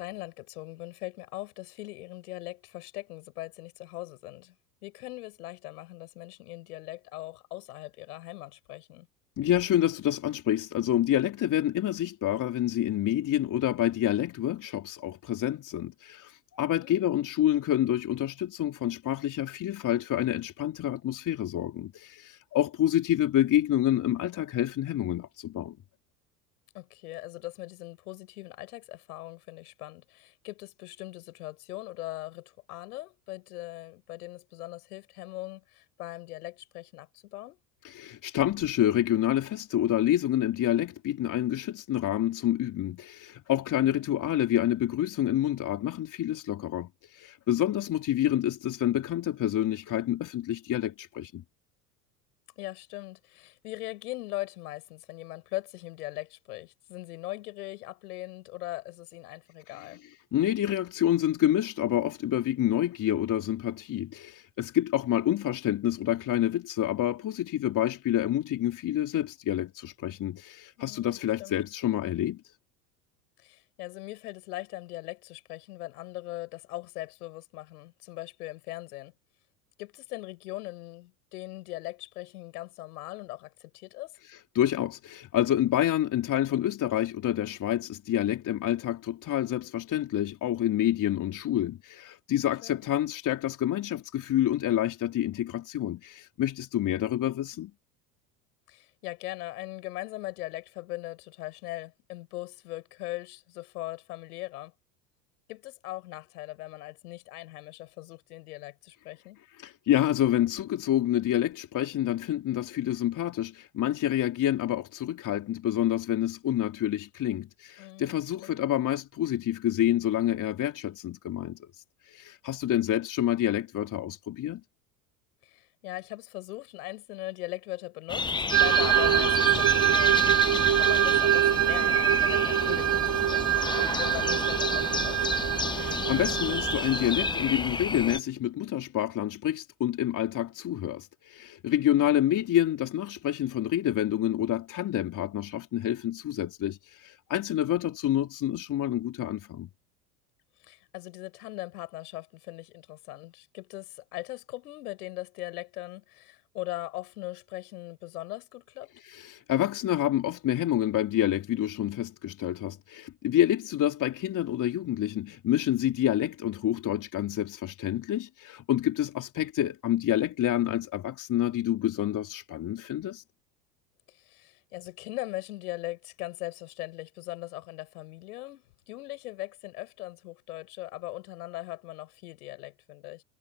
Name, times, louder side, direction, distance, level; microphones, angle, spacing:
voice 1, 0.0-4.5 4.8-9.1 16.8-17.1 26.7-37.6 43.7-44.1 52.6-60.0 70.8-71.6 73.4-79.1 79.8-84.2 92.6-92.9 98.7-104.7 105.5-109.4 117.8-118.5 125.4-135.6 141.9-142.2 150.6-158.9 174.1-183.2, left 18 dB, 70° left, 7.7 m, -40 dB
voice 2, 9.4-25.8 37.8-51.4 59.7-60.0 60.3-72.4 84.5-97.7 109.6-121.7 122.0-124.6 135.7-149.7 159.0-173.2, left 12 dB, 40° left, 3.1 m, -28 dB
sound 1, 128.1-138.2, left 5 dB, 10° left, 0.6 m, -31 dB
sound 2, 128.5-137.5, right 12 dB, 30° right, 1.9 m, -24 dB
hypercardioid pair, 80°, 47 cm